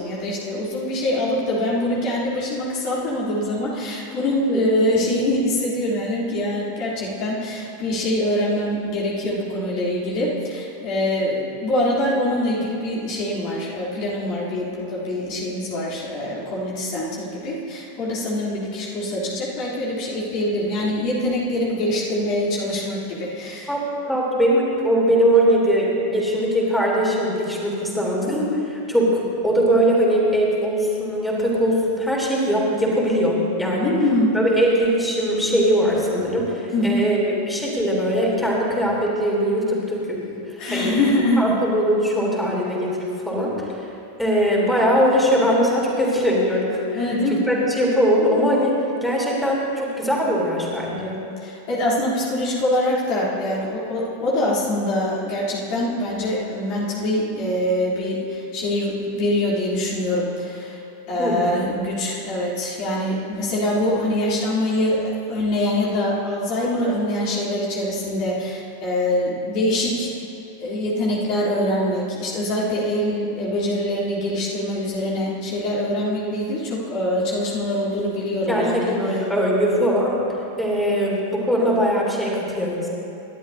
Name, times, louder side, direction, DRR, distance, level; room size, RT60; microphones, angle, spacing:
voice 1, 0.0-23.8 33.7-34.4 36.7-37.0 40.6-41.5 46.9-47.4 51.4-60.8 61.1-70.1 70.6-79.2, left 1 dB, 40° left, -6 dB, 3.2 m, -24 dB
voice 2, 23.7-34.0 34.3-40.2 40.5-41.0 41.4-43.7 44.2-48.7 49.0-51.2 61.2-61.5 78.5-80.2 80.6-82.9, equal, 5° left, -4 dB, 3.5 m, -21 dB
30.0 x 12.0 x 2.8 m, 2.7 s
figure-of-eight pair, 90°, 0 cm